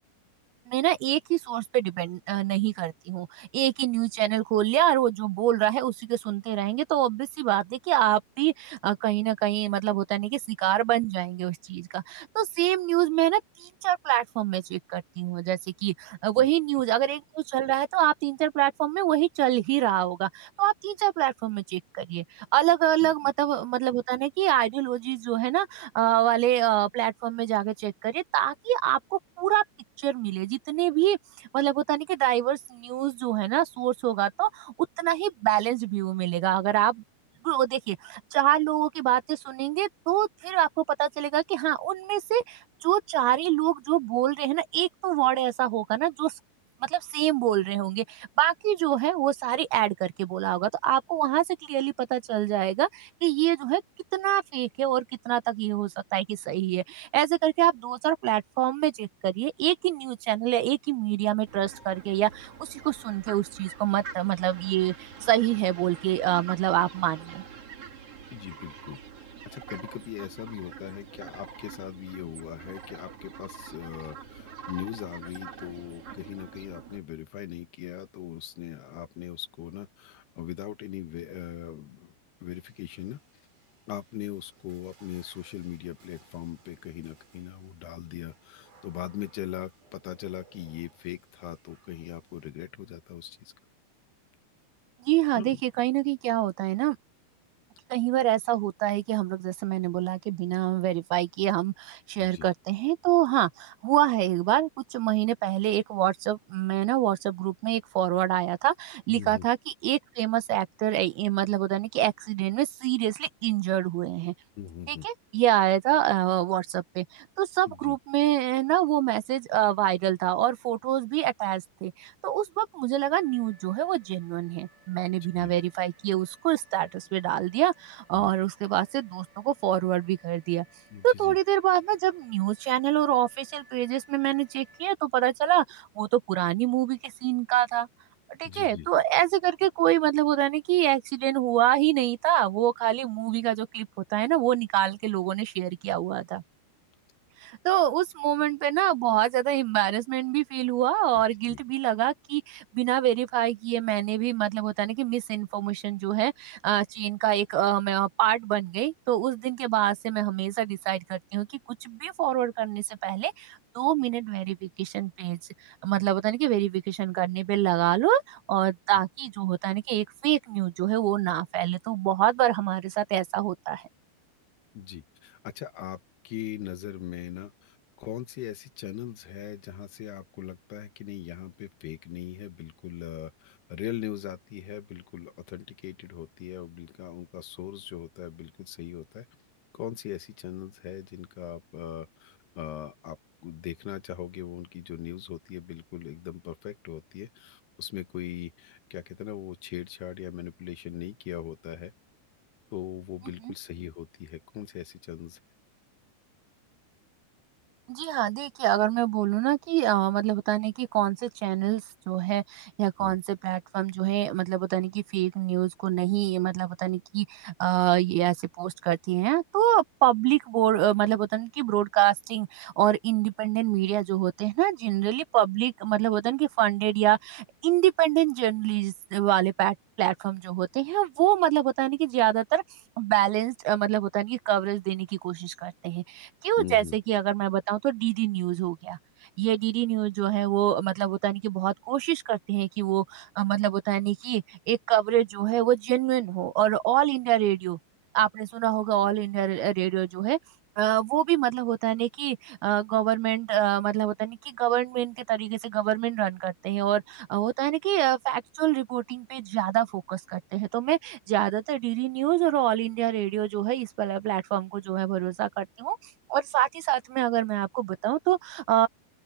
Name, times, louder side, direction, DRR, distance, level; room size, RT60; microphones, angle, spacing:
voice 1, 0.7-29.6 30.0-37.0 37.4-46.3 46.8-53.8 54.1-67.4 95.0-97.0 97.9-114.3 114.9-130.7 131.0-137.9 138.4-146.4 147.4-161.5 161.8-165.4 165.8-173.8 203.5-203.6 207.9-232.6 233.0-239.0 239.4-247.8 248.1-250.4 250.8-266.0 266.3-268.9, right 14 dB, 75° right, 2.5 m, -26 dB
Fowl, 61.5-77.0, right 7 dB, 45° right, 2.4 m, -45 dB
voice 2, 68.3-82.1 82.4-83.2 83.9-93.5 95.3-95.6 102.2-102.5 109.1-109.5 114.6-115.1 117.7-118.0 125.3-125.5 128.1-128.3 130.9-131.4 138.4-138.9 151.1-151.2 151.5-151.6 174.7-176.0 176.2-189.3 189.7-193.2 193.4-201.9 202.7-205.4 213.0-213.2 236.6-237.0, left 13 dB, 75° left, 3.3 m, -39 dB
Water / Splash splatter, 82.5-92.5, right 4 dB, 60° right, 8.1 m, -61 dB
sound 1, 122.9-134.9, right 2 dB, 25° right, 7.2 m, -59 dB
open air
omnidirectional pair, 4.8 m